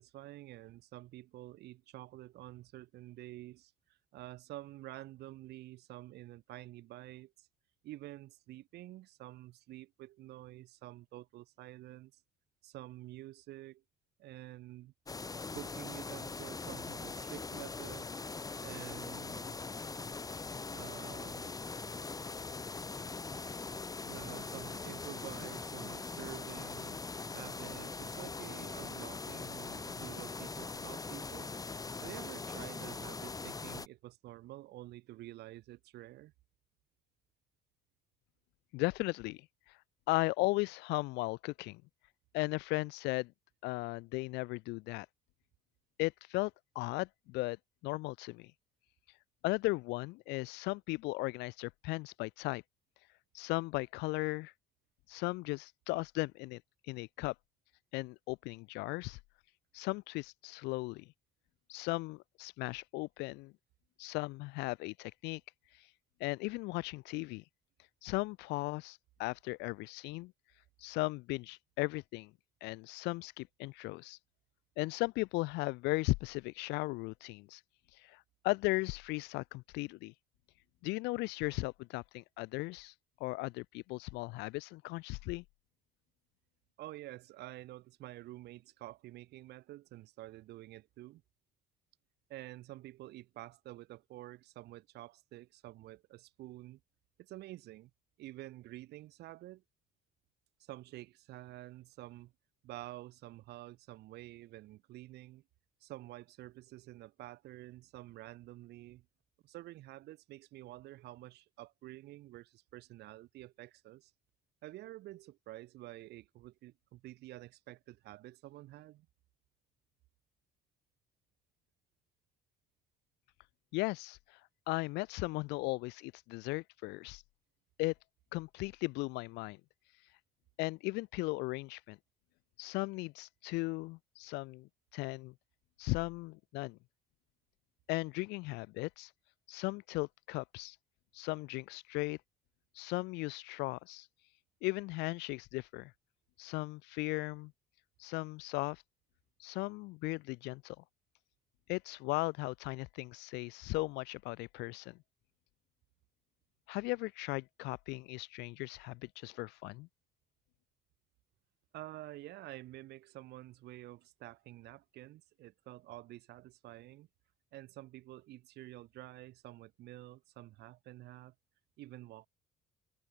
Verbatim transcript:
satisfying, and some people eat chocolate on certain days, uh, some randomly, some in a tiny bites. Even sleeping, some sleep with noise, some total silence, some music, and cooking utensils, some strict methods, and um, uh, some improvised, some observing habits, like a uh, walking to a peaceful coffee. Have you ever tried that habit thinking it was normal only to realize it's rare? Definitely. I always hum while cooking, and a friend said uh, they never do that. It felt odd, but normal to me. Another one is some people organize their pens by type, some by color, some just toss them in it in a cup and opening jars, some twist slowly, some smash open, some have a technique, and even watching T V. Some pause after every scene, some binge everything, and some skip intros. And some people have very specific shower routines. Others freestyle completely. Do you notice yourself adopting others or other people's small habits unconsciously? Oh, yes, I noticed my roommate's coffee making methods and started doing it too. And some people eat pasta with a fork, some with chopsticks, some with a spoon. It's amazing. Even greetings habit. Some shakes hands, some bow, some hug, some wave, and cleaning. Some wipe surfaces in a pattern, some randomly. Observing habits makes me wonder how much upbringing versus personality affects us. Have you ever been surprised by a completely, completely unexpected habit someone had? Yes, I met someone who always eats dessert first. It completely blew my mind. And even pillow arrangement. Some needs two, some ten, some none. And drinking habits, some tilt cups, some drink straight, some use straws. Even handshakes differ. Some firm, some soft, some weirdly gentle. It's wild how tiny things say so much about a person. Have you ever tried copying a stranger's habit just for fun? Uh, yeah, I mimicked someone's way of stacking napkins. It felt oddly satisfying. And some people eat cereal dry, some with milk, some half and half, even walk.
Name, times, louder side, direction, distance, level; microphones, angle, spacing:
voice 1, 0.0-7.5 7.8-12.2 12.6-13.8 14.2-14.9 15.5-18.1 18.6-19.6 20.7-21.5 24.0-27.0 27.3-31.5 32.0-36.3 86.8-91.2 92.3-96.8 97.2-97.9 98.2-99.6 100.6-102.3 102.6-105.4 105.8-109.1 109.4-114.1 114.6-119.1 161.7-167.1 167.5-171.3 171.8-172.3, right 16 dB, 75° right, 2.2 m, -49 dB
sound 1, 15.1-33.9, left 4 dB, 20° left, 1.9 m, -42 dB
voice 2, 38.7-39.8 40.1-41.8 42.3-43.3 43.6-45.1 46.0-48.5 49.4-52.6 53.3-54.5 55.1-56.6 56.9-57.3 57.9-59.2 59.7-61.1 61.7-63.5 64.0-65.4 65.7-65.9 66.2-67.4 68.0-70.3 70.8-72.3 72.6-74.2 74.8-77.6 77.9-80.1 80.8-82.9 83.2-85.4 123.7-124.4 124.7-127.2 127.8-127.9 128.3-129.6 130.6-132.0 132.6-135.3 135.8-136.8 137.9-139.1 139.5-140.8 141.1-142.2 142.7-144.1 144.6-145.9 146.4-147.5 148.0-148.8 149.4-150.8 151.7-155.0 156.7-159.9, left 23 dB, 90° left, 0.5 m, -37 dB
cardioid pair, 110°, 17 cm